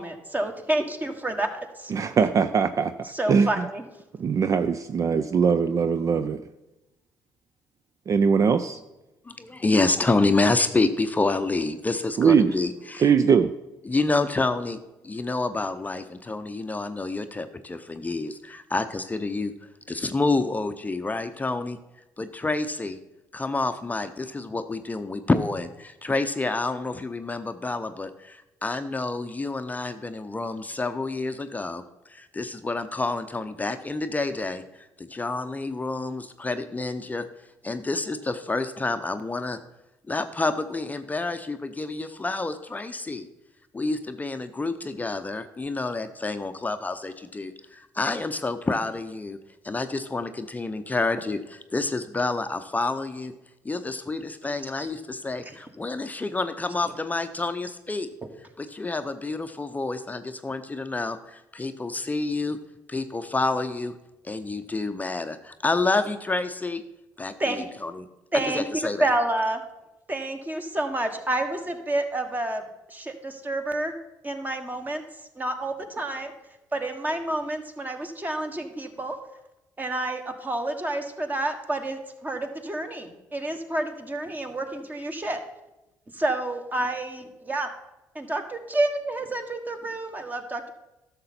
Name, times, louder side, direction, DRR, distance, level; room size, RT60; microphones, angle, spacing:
voice 1, 0.0-2.0 3.0-3.8 54.8-54.9 55.4-55.5 67.4-67.7 68.3-68.6 69.0-69.6 70.1-72.6 72.9-73.9 74.2-75.0 75.4-76.3 76.7-79.2 79.8-85.4 86.1-87.7 88.1-90.7, right 1 dB, 20° right, 6 dB, 1.4 m, -29 dB
voice 2, 1.9-3.6 4.2-6.4 8.1-8.8 12.2-12.5 13.0-13.5, right 6 dB, 45° right, 11 dB, 0.4 m, -21 dB
voice 3, 9.4-13.1 13.8-14.8 15.0-19.5 19.9-21.8 22.2-23.0 23.3-31.8 32.1-34.6 35.0-37.2 37.6-39.6 40.1-43.3 43.7-49.4 49.6-53.3 53.6-58.1 58.6-62.6 62.9-63.9 64.2-66.8 67.2-68.0 68.5-69.1, left 3 dB, 20° left, 9 dB, 0.6 m, -28 dB
11.5 x 6.7 x 4.3 m, 0.99 s
supercardioid pair, 60°, 8 cm